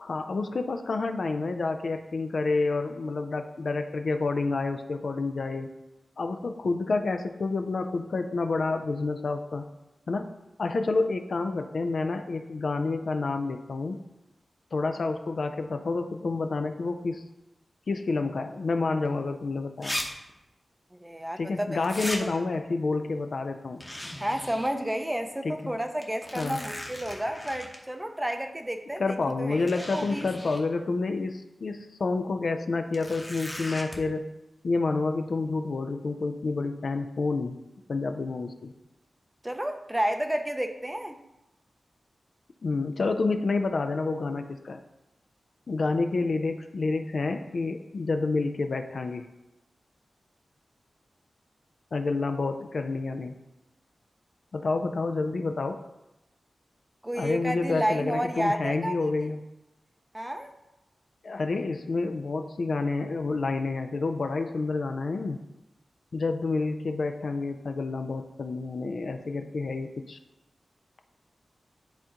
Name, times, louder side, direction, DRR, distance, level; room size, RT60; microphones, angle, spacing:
voice 1, 0.0-5.7 6.2-9.6 10.1-10.3 10.6-14.0 14.7-17.2 17.9-20.0 21.4-23.8 25.4-25.7 26.3-26.6 29.0-34.3 34.6-37.6 37.9-38.7 42.6-44.8 45.7-49.3 51.9-53.3 54.5-55.8 57.1-59.4 61.2-65.4 66.1-70.2, left 3 dB, 65° left, 7 dB, 0.4 m, -29 dB
sound 1, 19.0-19.1 19.8-20.0 20.3-20.4 21.8-22.2 23.8-24.7 25.1-25.2 26.0-27.7 28.9-29.0 29.7-30.6 32.9-34.0, left 1 dB, 15° left, 0.9 m, -37 dB
voice 2, 20.9-22.3 24.2-30.3 39.4-41.2 57.0-59.0 60.1-60.5, equal, 10° right, 6 dB, 0.5 m, -31 dB
10.5 x 3.6 x 2.9 m, 0.95 s
wide cardioid pair, 100°, 0 cm